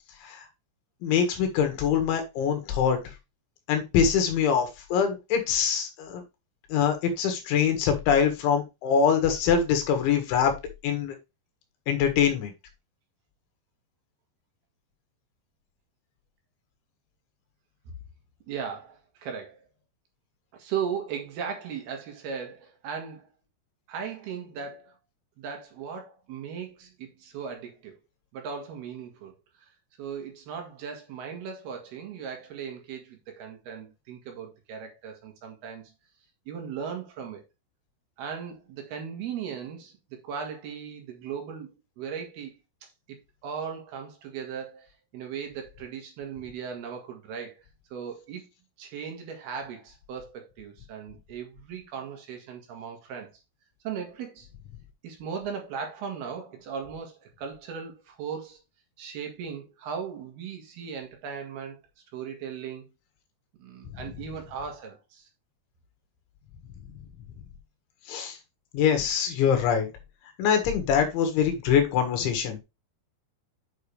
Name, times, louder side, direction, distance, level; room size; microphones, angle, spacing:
voice 1, 1.0-3.0 3.7-6.2 6.7-10.5 10.8-11.1 11.9-12.5 68.1-68.4 68.7-69.9 70.4-72.6, left 7 dB, 90° left, 4.2 m, -24 dB
voice 2, 18.5-19.6 20.5-23.3 23.9-24.9 25.4-28.0 28.3-29.7 30.0-35.9 36.5-37.4 38.2-42.5 43.1-44.9 45.1-48.5 48.8-53.3 53.8-54.5 55.0-58.6 59.0-61.8 62.1-62.9 63.6-65.3, right 7 dB, 65° right, 3.6 m, -37 dB
9.2 x 6.2 x 3.3 m
omnidirectional pair, 5.2 m